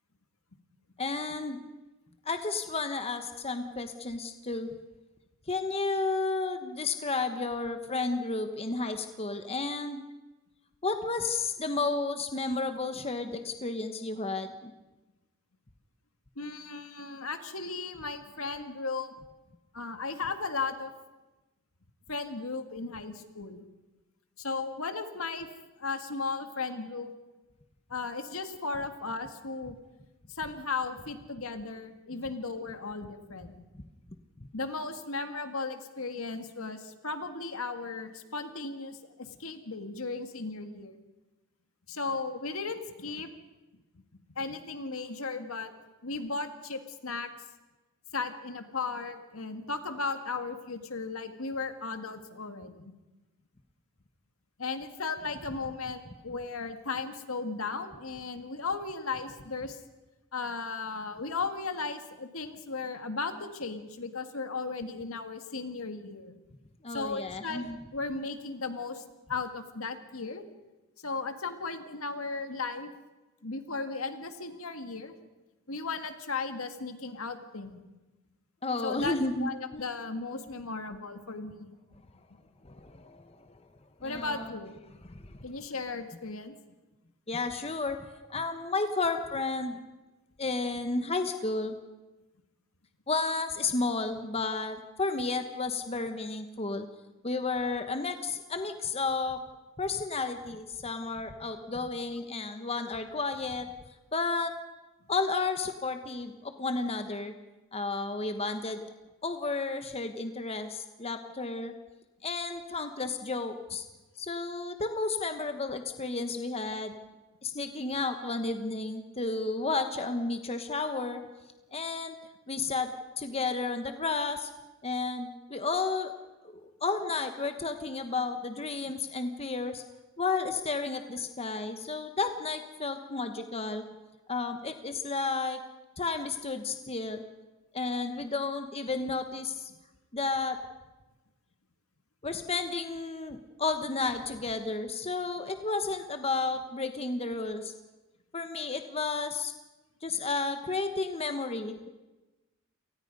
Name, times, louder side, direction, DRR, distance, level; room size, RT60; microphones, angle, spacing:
voice 1, 1.0-1.6 2.2-4.7 5.5-10.0 10.8-14.7 33.8-33.9 34.4-34.5 66.8-67.8 78.6-79.9 82.6-83.5 84.0-84.5 85.2-85.4 87.3-88.0 88.3-89.8 90.4-91.8 93.1-96.9 97.2-99.4 99.8-103.7 104.1-104.5 105.1-107.3 107.7-108.8 109.2-111.7 112.2-113.8 114.2-116.9 117.4-121.2 121.7-122.2 122.5-122.9 123.2-124.5 124.8-126.1 126.4-129.8 130.2-133.8 134.3-135.6 136.0-137.2 137.7-139.7 140.1-140.6 142.2-147.7 148.3-149.5 150.0-151.9, left 3 dB, 30° left, 8 dB, 1.1 m, -32 dB
voice 2, 16.4-19.1 19.7-20.9 22.1-23.6 24.4-25.5 25.8-27.1 27.9-29.8 30.3-33.5 34.5-41.0 41.9-43.3 44.4-45.7 46.0-47.3 48.1-52.9 54.6-59.8 60.3-66.4 66.9-67.7 67.9-69.0 69.3-70.4 71.0-72.9 73.4-75.1 75.7-77.8 78.8-81.7 84.0-84.7 85.4-86.5 94.4-94.5, left 4 dB, 70° left, 8 dB, 2.0 m, -36 dB
28.5 x 19.0 x 5.4 m, 1.1 s
head